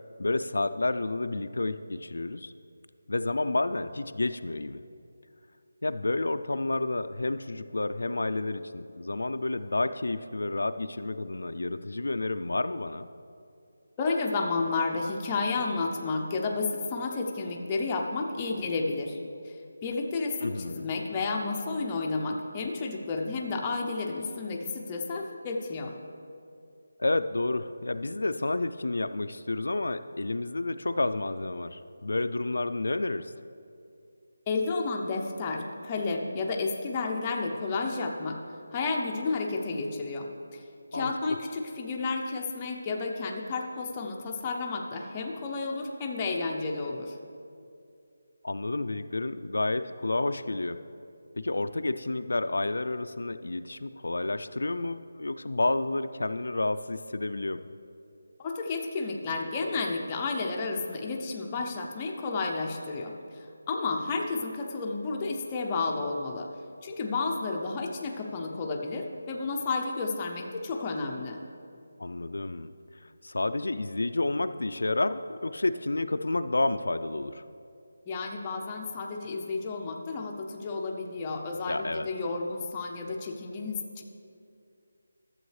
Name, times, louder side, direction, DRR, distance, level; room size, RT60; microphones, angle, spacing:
voice 1, 0.2-2.5 3.1-4.8 5.8-13.1 20.4-20.9 27.0-33.3 40.9-41.4 48.4-50.8 51.3-57.6 72.0-72.7 73.0-77.4 81.7-82.1, left 2 dB, 85° left, 10 dB, 0.3 m, -30 dB
voice 2, 14.0-19.2 19.4-26.0 34.5-38.4 38.7-40.6 40.9-47.2 58.4-66.5 66.8-71.4 78.1-84.0, left 3 dB, 15° left, 0 dB, 0.4 m, -31 dB
12.0 x 7.1 x 3.2 m, 2.5 s
figure-of-eight pair, 175°, 0 cm